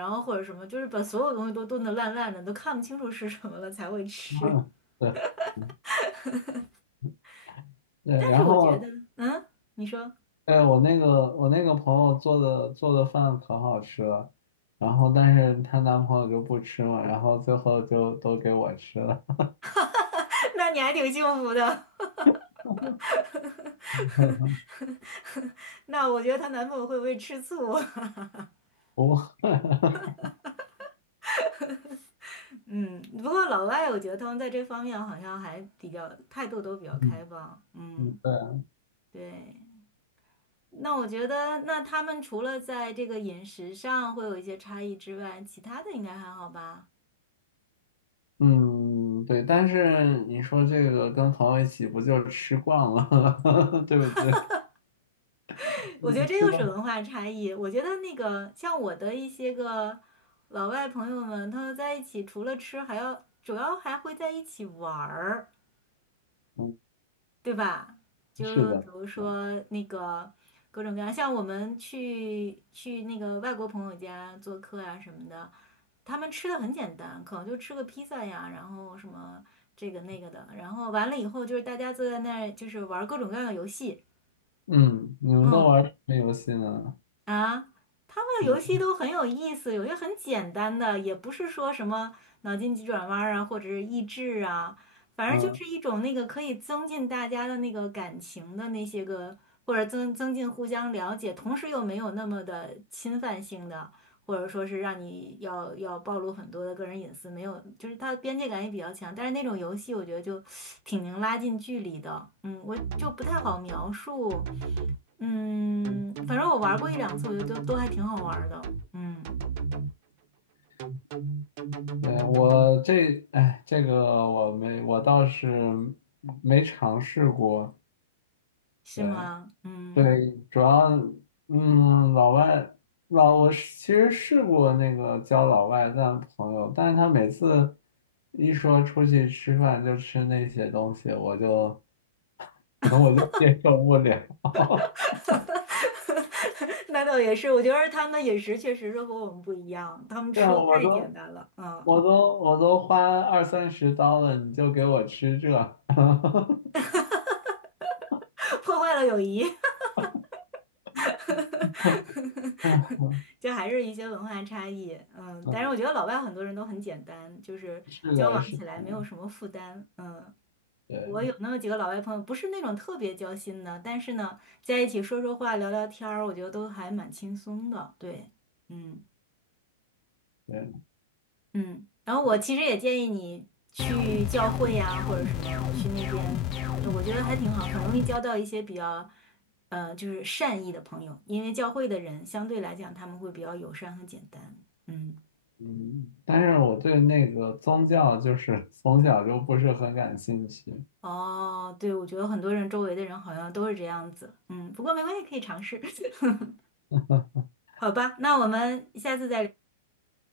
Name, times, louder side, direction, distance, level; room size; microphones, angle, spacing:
voice 1, 0.0-4.5 5.1-5.5 5.8-6.7 7.2-7.5 8.2-9.5 9.8-10.1 19.6-22.3 22.8-28.5 29.9-30.9 31.2-38.2 39.1-39.8 40.7-46.8 54.0-54.6 55.6-60.0 60.5-65.5 67.4-68.0 68.4-70.3 70.7-75.5 76.1-79.4 79.8-84.0 85.4-85.7 87.3-87.7 88.1-94.7 95.2-99.4 99.7-103.9 104.3-114.4 115.2-119.3 128.9-130.0 142.8-143.4 144.5-151.9 156.7-158.1 158.4-160.4 160.9-163.0 163.4-167.8 168.2-170.3 171.0-178.3 178.7-179.0 181.5-183.4 183.7-186.5 186.8-189.1 189.7-194.6 194.9-195.2 201.0-206.6 207.8-209.5, equal, 5° right, 0.9 m, -31 dB
voice 2, 4.3-4.6 5.0-5.2 5.6-5.7 7.0-7.1 7.5-7.6 8.1-8.8 10.5-14.3 14.8-19.5 22.3-22.4 22.6-23.0 23.9-24.6 29.0-30.0 37.0-37.2 38.0-38.6 48.4-54.4 55.5-55.6 56.0-56.7 66.6-66.7 68.4-68.8 69.2-69.3 84.7-86.9 88.4-88.6 95.3-95.6 122.0-125.9 126.2-127.7 129.0-129.3 130.0-131.2 131.5-132.7 133.1-137.7 138.3-141.8 142.4-142.5 142.8-144.8 145.3-145.4 150.4-151.1 151.8-156.6 160.0-160.1 160.9-161.1 161.8-162.0 162.6-163.2 165.4-165.6 168.0-168.5 168.8-169.0 170.9-171.2 180.5-180.8 195.6-200.8 206.9-207.5, left 8 dB, 80° left, 0.6 m, -23 dB
sound 1, 112.8-113.9 114.3-115.0 115.8-118.8 119.2-119.9 120.8-122.6, right 5 dB, 45° right, 0.6 m, -32 dB
sound 2, 183.8-188.2, left 11 dB, 30° left, 0.3 m, -30 dB
2.4 x 2.1 x 3.7 m
hypercardioid pair, 140°, 0 cm